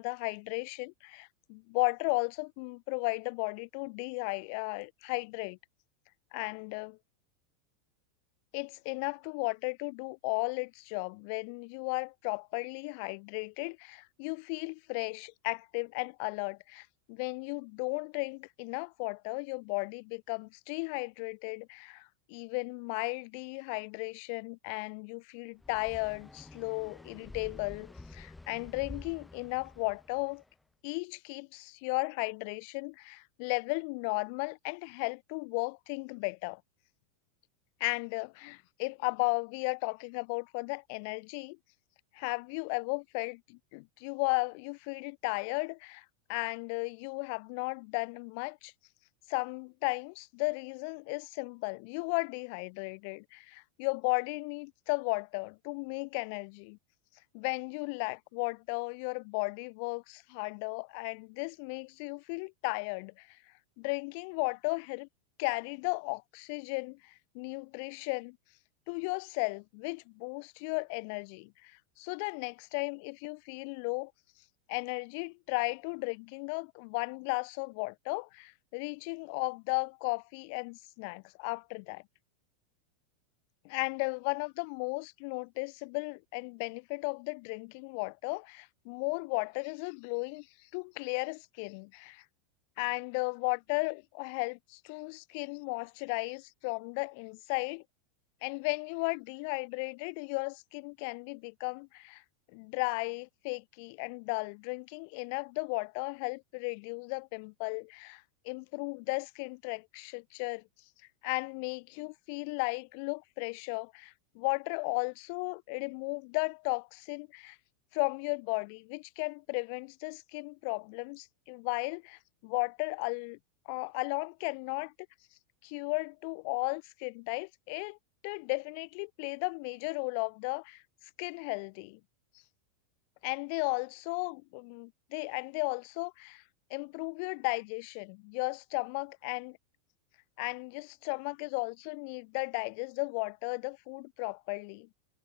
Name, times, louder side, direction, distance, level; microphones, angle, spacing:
voice 1, 0.0-5.6 6.3-7.0 8.5-30.4 30.8-36.6 37.8-41.6 42.1-48.7 49.3-56.8 57.3-63.4 63.8-65.1 65.4-68.4 68.9-74.1 74.7-82.0 83.6-90.5 90.7-92.2 92.8-97.8 98.4-102.2 102.5-110.6 111.2-117.6 117.9-123.4 123.7-124.9 125.6-128.0 128.2-130.8 131.2-132.0 133.2-136.4 136.7-139.6 140.4-144.9, left 34 dB, 40° left, 0.4 m, -35 dB
sound 1, 25.6-30.5, left 2 dB, 5° left, 1.5 m, -49 dB
supercardioid pair, 175°, 0 cm